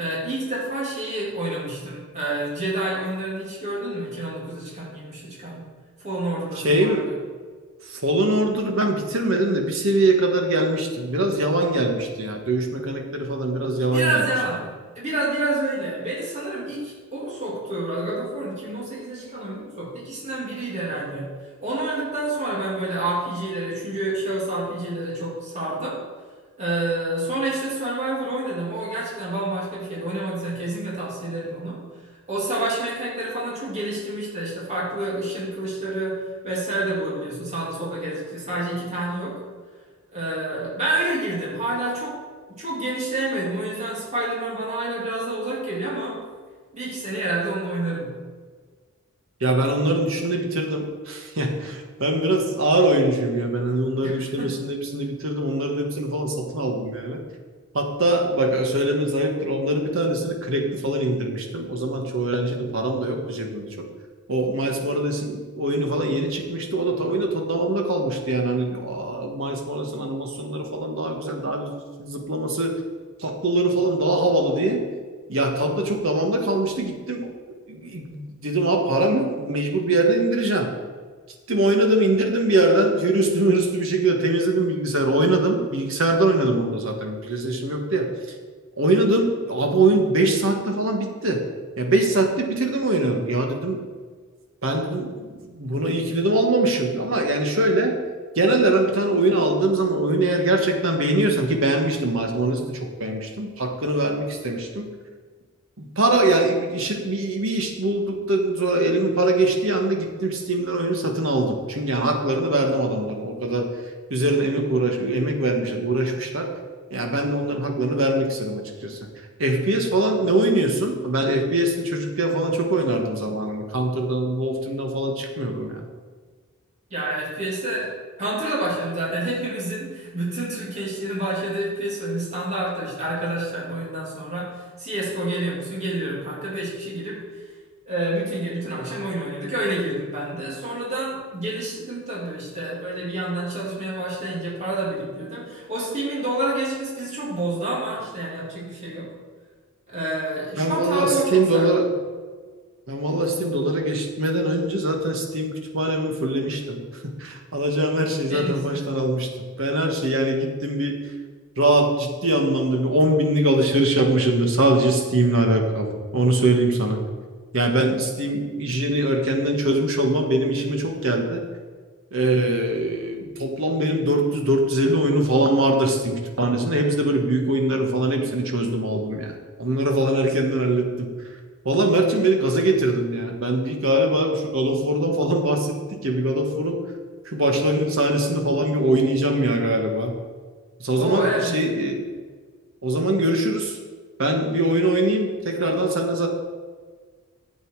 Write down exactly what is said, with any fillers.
Ee, ilk defa şeyi oynamıştım. Ee, Jedi oyunlarını hiç gördün mü? iki bin on dokuzda çıkan, yirmi üçte çıkan. Fallen Order'da Şey, vardı. Fallen Order'ı ben bitirmedim de bir seviyeye kadar gelmiştim. Biraz yavan gelmişti ya. Dövüş mekanikleri falan biraz yavan Biraz gelmişti. ya. Biraz biraz öyle. Beni sanırım ilk o soktu. God of War'ın iki bin on sekizde çıkan oyunu mu soktu? İkisinden biriydi herhalde. Onu oynadıktan sonra ben böyle R P G'lere, üçüncü şahıs R P G'lere çok sardım. Ee, sonra işte Survivor oynadım. O gerçekten bambaşka bir şeydi. Oynamadıysa kesinlikle tavsiye ederim onu. O savaş mekanikleri falan çok geliştirmişti. İşte farklı ışın kılıçları vesaire de bulabiliyorsun. Sağda solda gezdikçe. Sadece iki tane yok. Ee, ben öyle girdim. Hala çok çok genişleyemedim. O yüzden Spider-Man bana hala biraz da uzak geliyor ama bir iki sene herhalde onunla oynarım. Ya ben onların üçünü de bitirdim. Ben biraz ağır oyuncuyum ya. Ben hani onların üçlemesinin hepsini bitirdim. Onların hepsini falan satın aldım yani. Hatta bak söylemeniz ayıptır. Onların bir tanesini crackli falan indirmiştim. O zaman çoğu öğrenciydi. Param da yoktu cebimde çok. O Miles Morales'in oyunu falan yeni çıkmıştı. O da ta, oyunda tam damamda kalmıştı yani. Hani aa, Miles Morales'in animasyonları falan daha güzel, daha zıplaması, tatlıları falan daha havalı diye. Ya tam da çok damamda kalmıştı. Gittim. Dedim abi param yok. Mecbur bir yerden indireceğim. Gittim oynadım, indirdim bir yerden. Virüslü virüslü bir şekilde temizledim bilgisayarı, oynadım. Bilgisayardan oynadım burada zaten. PlayStation yoktu ya. Oynadım. Abi oyun beş saatte falan bitti. Ya beş saatte bitirdim oyunu. Ya dedim ben bunu iyi ki dedim almamışım. Ama yani şöyle genelde ben bir tane oyunu aldığım zaman oyunu eğer gerçekten beğeniyorsam ki beğenmiştim. Malzemesini de çok beğenmiştim. Hakkını vermek istemiştim. Para yani işit, bir, bir iş bulduktan sonra elimin para geçtiği anda gittim Steam'den oyunu satın aldım. Çünkü yani haklarını verdim adamlara. O kadar üzerine emek uğraş, emek vermişler, uğraşmışlar. Yani ben de onların haklarını vermek istedim açıkçası. F P S falan ne oynuyorsun? Ben F P S'li çocukken falan çok oynardım zamanında. Counter'dan, Wolf Team'den falan çıkmıyordum yani. Yani F P S'te Counter'la başladım zaten. Hepimizin, bütün Türk gençliğinin başladığı F P S oyunu standarttır işte arkadaşlar oyundan sonra C S G O geliyor musun? Geliyorum kanka. beş kişi girip e, bütün gün, bütün akşam oyun oynadık. Öyle girdim ben de. Sonradan geliştirdim tabii işte. Böyle bir yandan çalışmaya başlayınca para da biriktirdim. O Steam'in dolara geçmesi bizi çok bozdu ama işte yani yapacak bir şey yok. Ee, ben valla Steam dolara ben valla Steam dolara geçmeden önce zaten Steam kütüphanemi fullemiştim. Alacağım her şeyi zaten evet. Baştan almıştım. Ben her şeyi yani gittim bir rahat ciddi anlamda bir on binlik alışveriş yapmışımdır sadece Steam'le alakalı. Onu söyleyeyim sana. Yani ben Steam işini erkenden çözmüş olmam benim işime çok geldi. Ee, toplam benim dört yüz dört yüz elli oyunu falan vardır Steam kütüphanesinde. Hepsi de böyle büyük oyunları falan hepsini çözdüm aldım yani. Onları falan erkenden hallettim. Valla Mert'cim beni gaza getirdin ya. Ben bir galiba şu God of War'dan falan bahsettik ya. Bir God of War'un şu başlangıç sahnesinde falan bir oynayacağım ya galiba. O zaman şey, o zaman görüşürüz. Ben bir oyun oynayayım. Tekrardan seninle zaten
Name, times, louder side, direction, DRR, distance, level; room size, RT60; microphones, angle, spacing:
voice 1, 0.0-5.6 6.0-7.1 13.9-14.7 14.9-21.3 21.6-26.0 26.6-31.8 32.3-39.4 40.1-42.2 42.5-46.2 46.7-48.1 54.0-54.6 126.9-127.9 128.2-137.4 137.9-149.1 149.9-151.7 158.3-158.8 191.0-191.6, right 1 dB, 35° right, -5 dB, 3.0 m, -28 dB
voice 2, 6.6-7.1 7.8-14.3 49.4-57.2 57.7-63.9 64.3-71.7 72.0-72.7 73.2-74.8 75.3-77.3 77.7-80.7 81.5-88.1 88.8-91.5 91.8-93.8 94.6-98.0 98.3-104.9 105.8-113.7 114.1-116.5 116.9-119.0 119.4-125.9 150.6-151.9 152.9-159.3 159.6-161.0 161.6-167.0 167.5-171.4 172.1-179.3 179.6-181.1 181.6-186.8 187.2-190.1 190.8-192.0 192.8-193.8 194.2-196.3, right 1 dB, 70° right, 3 dB, 1.6 m, -22 dB
12.0 x 8.2 x 4.8 m, 1.5 s
head